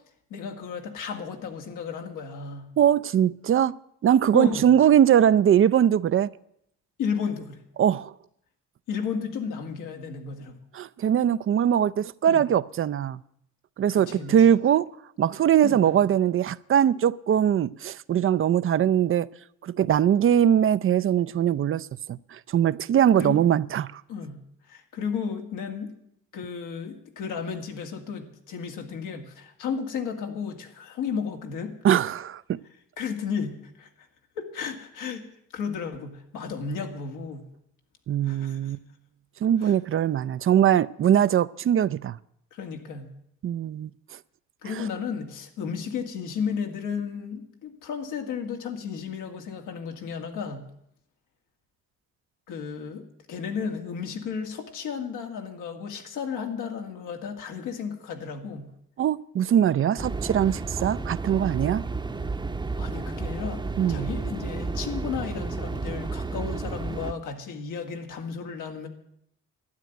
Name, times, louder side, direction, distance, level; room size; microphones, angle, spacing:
voice 1, 0.3-2.7 4.3-4.6 7.0-7.6 8.9-10.6 12.3-12.4 13.9-14.4 15.6-16.0 23.2-23.4 24.1-24.4 24.7-25.9 26.3-31.8 33.0-33.9 34.4-35.2 35.5-37.5 38.2-38.7 39.6-39.7 42.5-43.1 44.6-50.6 52.5-58.7 62.8-63.6 63.9-68.9, left 6 dB, 85° left, 2.1 m, -33 dB
voice 2, 2.8-3.8 4.0-6.3 7.8-8.1 10.7-13.2 13.8-14.9 15.2-19.3 19.6-24.0 31.8-32.6 38.1-38.8 39.4-42.2 43.4-43.9 44.8-44.9 59.0-61.8 63.8-64.1, right 9 dB, 45° right, 0.5 m, -21 dB
sound 1, 60.0-67.1, right 3 dB, 15° right, 0.8 m, -32 dB
12.5 x 9.9 x 9.1 m
cardioid pair, 90°, 30 cm